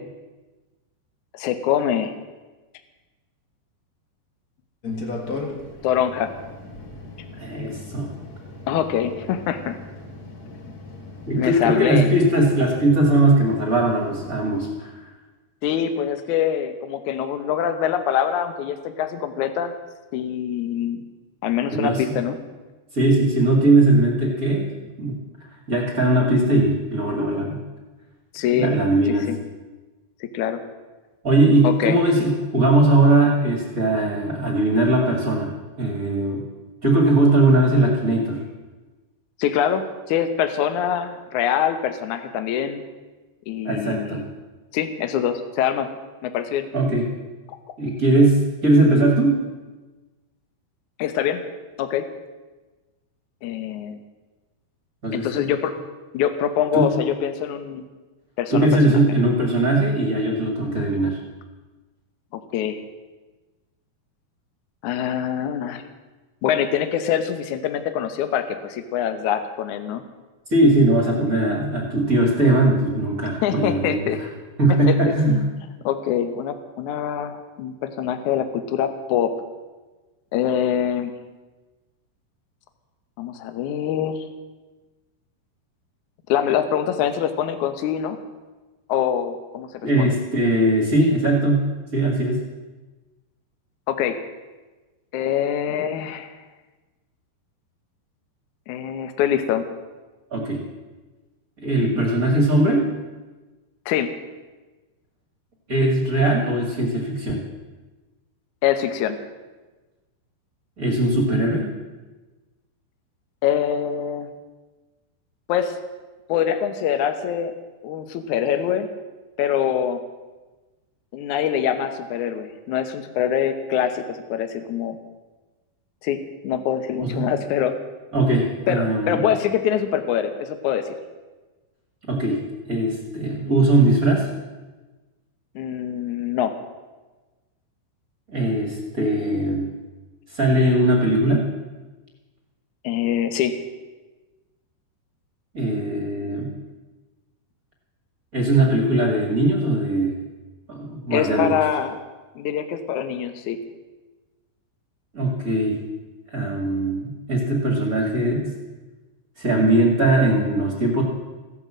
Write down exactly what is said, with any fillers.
se come ventilatore, toronja. Eso. Ok. Me salvé. Las pistas, las pistas son las que nos salvaron a los amos. Sí, pues es que como que no logras ver la palabra, aunque ya esté casi completa, sin al menos una pista, ¿no? Sí, sí, si no tienes en mente que ya que está en una pista y luego luego la, sí, la, la sí, sí, sí, claro. Oye, ¿y okay. cómo ves si jugamos ahora este, a adivinar la persona? Eh, yo creo que jugaste alguna vez en Akinator. Sí, claro, sí, es persona real, personaje también. Y... Exacto. Sí, esos dos, se arman, me parece bien. Ok, ¿y quieres, ¿quieres empezar tú? Está bien, ok. Eh, entonces, entonces yo, pro, yo propongo, tú, o sea, yo pienso en un personaje. Tú piensas en un personaje y ya yo te lo tengo que adivinar. Ok. Ah, bueno, y tiene que ser suficientemente conocido para que pues sí puedas dar con él, ¿no? Sí, sí, no vas a poner a, a tu tío Esteban, nunca. Ok, una, una, un personaje de la cultura pop. Eh, vamos a ver. La, las preguntas también se responden con sí, ¿no? ¿O cómo se responde? Este, sí, exacto. Sí, así es. Ok. Eh, eh, estoy listo. Ok. ¿El personaje es hombre? Sí. ¿Es real o es ciencia ficción? Es ficción. ¿Es un superhéroe? Eh, pues podría considerarse un superhéroe, pero nadie le llama superhéroe. No es un superhéroe clásico, se puede decir como... Sí, no puedo decir mucho más, pero... Okay, pero, um... pero puedo decir que tiene superpoderes, eso puedo decir. Ok, este, ¿usa un disfraz? No. Este, ¿sale en una película? Eh, sí. Eh, ¿Es una película de niños o de...? O es de para... adultos? Diría que es para niños, sí. Ok. Um, este personaje se ambienta en los tiempos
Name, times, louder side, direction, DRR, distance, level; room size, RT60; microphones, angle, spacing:
voice 1, 1.3-2.1 5.4-6.3 8.7-9.8 11.4-12.1 15.6-19.7 20.1-21.0 21.4-22.4 28.3-28.7 29.3-29.4 30.2-30.6 31.6-32.0 39.4-42.8 43.5-44.2 44.7-45.9 46.2-46.7 51.0-51.4 51.8-52.1 53.4-54.0 55.1-55.7 56.1-57.8 58.4-58.7 62.3-62.8 64.8-65.8 66.4-70.0 73.4-74.2 74.9-75.5 75.8-79.3 80.3-81.1 83.2-84.2 86.3-88.2 88.9-89.7 90.0-90.2 93.9-94.2 95.1-96.3 98.7-99.6 102.0-102.1 103.9-104.1 108.6-109.2 113.4-114.3 115.5-115.7 116.3-117.5 117.8-118.9 119.4-120.0 121.1-125.0 126.0-127.7 128.7-131.0 135.6-136.6 142.8-143.6 151.1-152.0 152.4-153.6, left 9 dB, 70° left, 8 dB, 1.9 m, -24 dB
sound 1, 4.8-14.6, left 3 dB, 90° left, 0.8 m, -38 dB
voice 2, 7.3-8.1 11.3-15.1 21.7-22.2 22.9-24.7 25.0-25.2 25.7-27.6 28.5-29.3 31.2-35.5 35.8-36.4 36.8-38.4 43.6-44.2 46.7-47.1 47.8-49.3 55.0-55.5 56.7-57.0 58.5-61.2 70.5-74.3 74.6-75.4 89.8-91.7 91.9-92.4 100.3-100.6 101.6-102.9 105.7-107.4 110.8-111.7 127.0-127.3 128.1-129.2 132.1-132.4 132.7-134.3 138.3-139.7 140.3-141.5 145.5-146.5 148.3-150.2 150.7-151.5 155.1-155.8 156.3-158.5 159.4-161.0, right 1 dB, 35° right, 1 dB, 1.5 m, -20 dB
15.0 x 11.0 x 7.5 m, 1.2 s
omnidirectional pair, 4.6 m